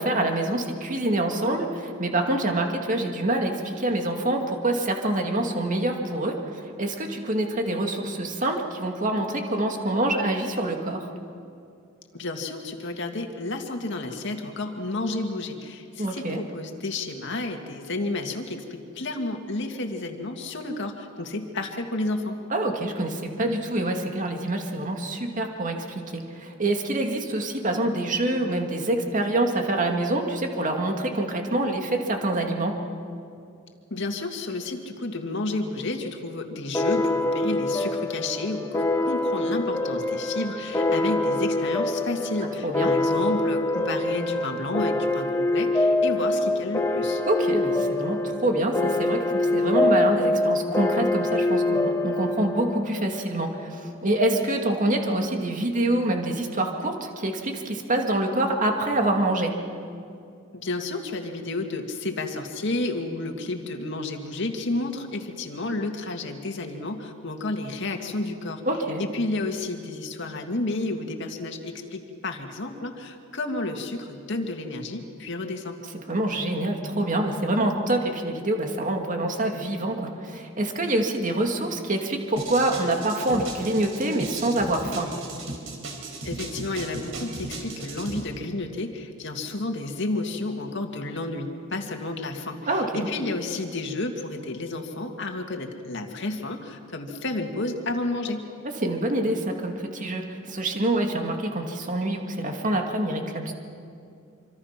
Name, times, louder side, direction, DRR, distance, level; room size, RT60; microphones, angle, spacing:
voice 1, 0.0-11.1 16.0-16.4 22.5-32.7 42.6-42.9 47.2-59.5 68.7-69.0 76.1-85.1 92.7-93.1 98.7-103.5, right 1 dB, 40° right, 3 dB, 2.3 m, -26 dB
voice 2, 12.1-22.4 33.9-47.2 60.6-68.6 69.0-75.8 86.2-92.7 92.9-98.4, left 2 dB, 60° left, 4 dB, 2.3 m, -31 dB
sound 1, 36.7-53.8, left 2 dB, 15° left, 1.2 m, -25 dB
sound 2, 82.4-88.2, right 2 dB, 90° right, 4.2 m, -36 dB
26.0 x 25.5 x 6.0 m, 2.5 s
head